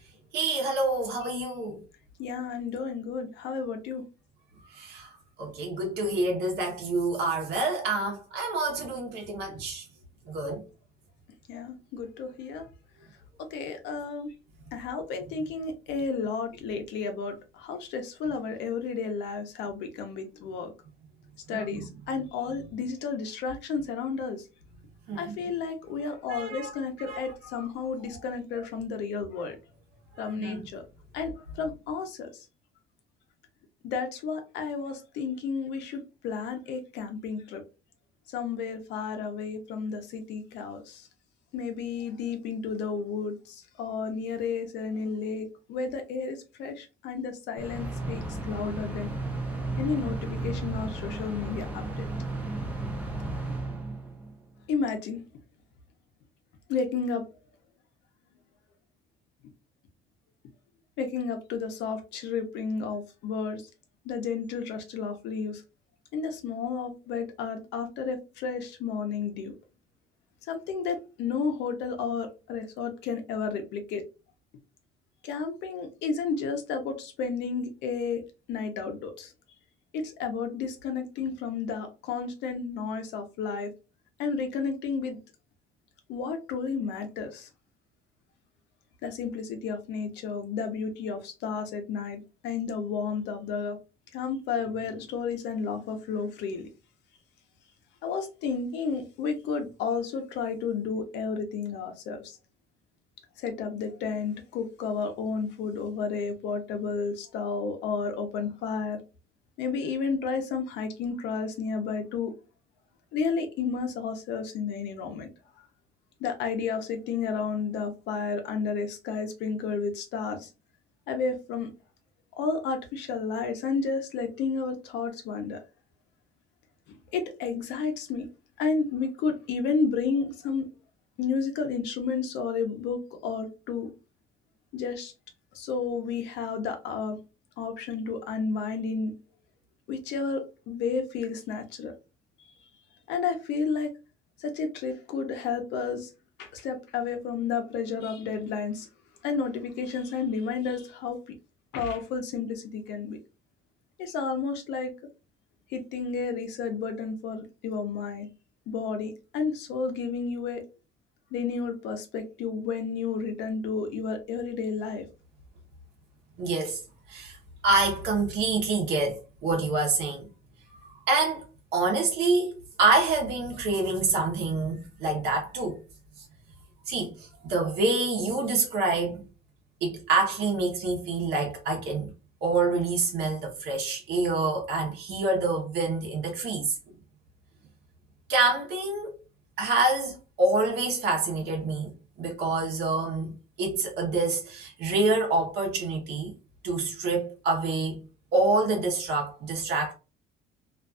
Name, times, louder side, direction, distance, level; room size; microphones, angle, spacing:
voice 1, 0.3-1.8 4.7-5.1 5.4-9.8 10.3-10.6 21.5-21.8 25.1-25.5 26.3-27.2 30.4-30.7 166.4-166.8 167.1-167.4 167.6-170.3 171.1-171.4 171.7-172.5 172.8-175.8 176.9-179.2 179.8-182.1 182.4-186.7 188.3-189.1 189.6-196.3 196.6-198.0 198.3-199.9, right 3 dB, 70° right, 0.9 m, -27 dB
voice 2, 2.2-4.0 11.5-12.7 13.4-14.3 14.7-20.7 21.5-24.5 25.1-29.6 30.2-30.8 31.1-32.4 33.8-37.6 38.3-41.1 41.5-49.1 49.8-52.1 54.7-55.2 56.7-57.2 61.0-63.6 64.0-65.6 66.1-69.5 70.5-74.0 75.2-78.2 78.5-79.3 79.9-83.7 84.2-85.2 86.1-87.5 89.0-93.8 94.1-96.7 98.0-102.3 103.4-109.0 109.6-112.3 113.1-115.7 116.2-120.5 121.1-121.7 122.4-125.6 127.1-128.3 128.6-130.7 131.2-133.9 134.7-135.1 135.5-137.2 137.6-139.1 139.9-141.9 142.4-142.5 143.1-143.9 144.4-146.1 146.4-148.9 149.2-151.3 151.7-153.2 154.0-154.9 155.7-158.3 158.7-160.6 161.3-165.0, left 5 dB, 75° left, 0.7 m, -32 dB
sound 1, 47.6-54.4, right 2 dB, 10° right, 0.5 m, -34 dB
2.5 x 2.3 x 2.5 m
cardioid pair, 170°, 18 cm